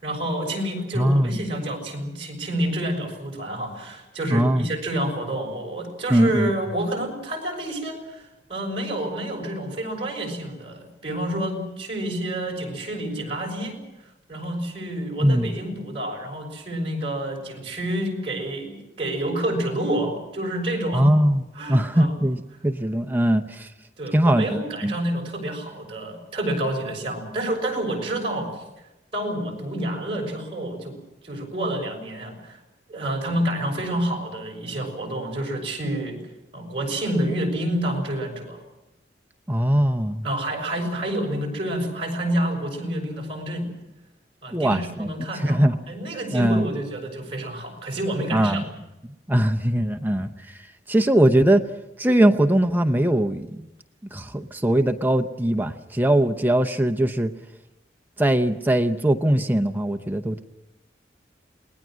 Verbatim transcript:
然后青年就是我们啊，现象叫青青青年志愿者服务团哈，就是一啊，些志愿活动。我我就嗯嗯是我可能参加了一些，呃，没有没有这种非常专业性的，比方说去一些景区里捡垃圾，然后去我在北嗯京读的，然后去那个景区给给游客指路，就是这种。啊啊，对，这指路，嗯，对，我挺好的，没有赶上那种特别好的、特别高级的项目，但是但是我知道，当我读研了之后，就就是过了两年，呃，他们赶上非常好的一些活动，就是去呃国庆的阅兵当志愿者，哦，然后还还还有那个志愿还参加了国庆阅兵的方阵啊，电哇塞，视上能看到，哎，那个机会我嗯就觉得就非常好，可惜我没赶上。啊啊，那个嗯，其实我觉得志愿活动的话，没有好所谓的高低吧，只要只要是就是在在做贡献的话，我觉得都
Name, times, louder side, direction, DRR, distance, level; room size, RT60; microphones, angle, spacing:
voice 1, 0.0-8.2 8.5-13.8 14.3-21.1 21.6-22.1 24.0-28.5 29.1-30.9 31.2-32.6 32.9-36.2 36.5-38.6 40.2-43.7 44.4-48.6, right 1 dB, 30° right, 1 dB, 6.2 m, -28 dB
voice 2, 0.9-1.4 4.3-4.7 6.1-6.5 15.2-15.5 20.9-21.4 21.7-23.7 24.1-24.9 39.5-40.2 44.5-45.1 45.3-45.8 46.3-46.7 48.3-48.6 49.3-50.3 50.9-51.6 52.0-53.7 54.1-57.3 58.2-60.4, right 1 dB, 10° right, 6 dB, 0.8 m, -21 dB
28.5 x 20.0 x 6.3 m, 0.96 s
head